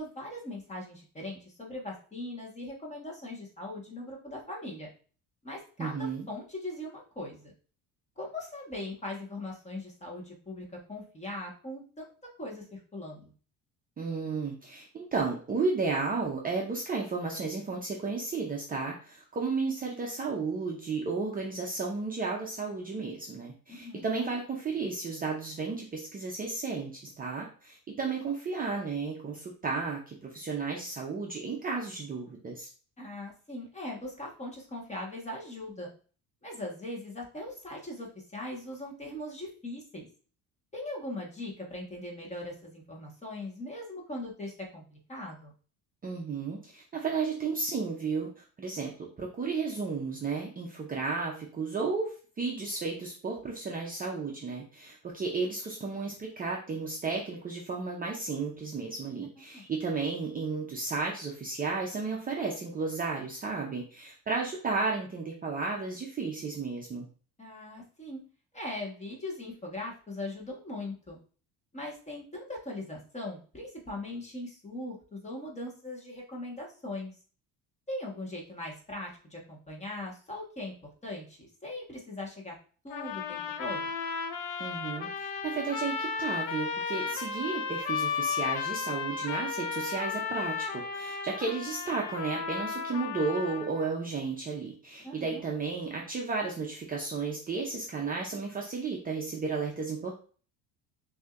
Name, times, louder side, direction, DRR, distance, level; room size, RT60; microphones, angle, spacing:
voice 1, 0.0-4.9 5.4-7.5 8.2-12.0 12.4-13.3 23.7-24.1 33.0-35.9 36.4-40.0 40.7-45.5 59.5-59.6 67.4-68.2 68.5-71.2 71.7-77.2 77.9-80.7 81.0-82.5 82.8-83.9 95.0-95.4, left 1 dB, 20° left, -2 dB, 1.4 m, -40 dB
voice 2, 5.8-6.3 14.0-32.7 46.0-67.1 84.6-100.1, right 4 dB, 25° right, -1 dB, 0.6 m, -33 dB
sound 1, 82.9-93.9, left 5 dB, 65° left, 0.8 m, -34 dB
6.1 x 2.8 x 2.5 m, 0.40 s
cardioid pair, 130°, 38 cm